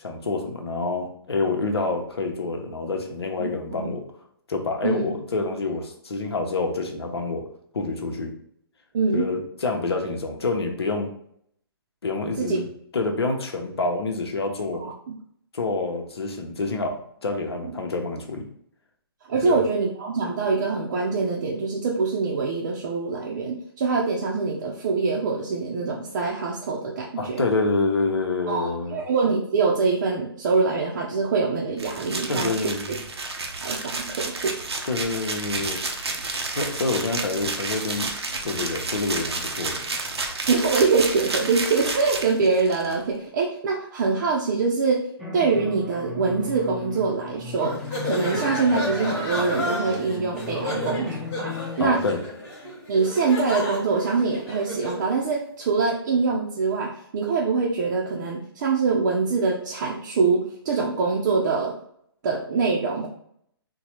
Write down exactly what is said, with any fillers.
想做什么，然后哎我遇到可以做的，然后再请另外一个人帮我，就把哎、嗯、我这个东西我执行好之后，我就请他帮我布局出去。嗯，觉得这样比较轻松，就你不用不用一直对的，不用全包，你只需要做做执行，执行好交给他们，他们就会帮你处理。而且我觉得你刚讲到一个很关键的点，就是这不是你唯一的收入来源，就它有点像是你的副业或者是你那种 side hustle 的感觉。啊、对对对对对对对。哦，如果你只有这一份收入来源的话，就是会有那个压力，对对对对，来找客户。对对对对对对。所以所以我现在才才这边做这个做这个也不错。我也觉得就是跟别人聊聊天，哎，那很好奇，就是对于你的文字工作来说，可能像现在其实很多人都会应用 A I 工具，那你现在的工作，我相信也会使用到，但是除了应用之外，你会不会觉得可能像是文字的产出这种工作的的内容，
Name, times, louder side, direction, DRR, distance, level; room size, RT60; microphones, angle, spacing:
voice 1, 0.0-4.0 4.5-7.4 7.7-8.3 9.1-11.1 12.0-12.7 12.9-14.8 15.5-18.5 19.4-19.6 27.2-29.0 32.3-32.9 34.9-35.8 36.5-38.1 38.4-39.8 50.6-50.9 51.8-52.2, left 3 dB, 80° left, 3 dB, 0.8 m, -27 dB
voice 2, 3.4-3.9 4.8-5.1 8.9-9.3 12.4-12.6 14.8-14.9 17.6-17.7 19.3-27.4 28.5-32.5 32.9-33.0 33.6-34.6 40.5-45.1 45.3-47.8 48.0-52.0 52.9-61.7 62.2-63.1, right 4 dB, 45° right, -3 dB, 0.6 m, -24 dB
sound 1, 31.8-43.0, right 3 dB, 90° right, 0.6 m, -31 dB
sound 2, 45.2-51.9, left 2 dB, ahead, 0.5 m, -36 dB
sound 3, 47.6-55.1, left 1 dB, 20° left, 1.2 m, -32 dB
3.9 x 2.3 x 3.0 m, 0.68 s
hypercardioid pair, 140°, 13 cm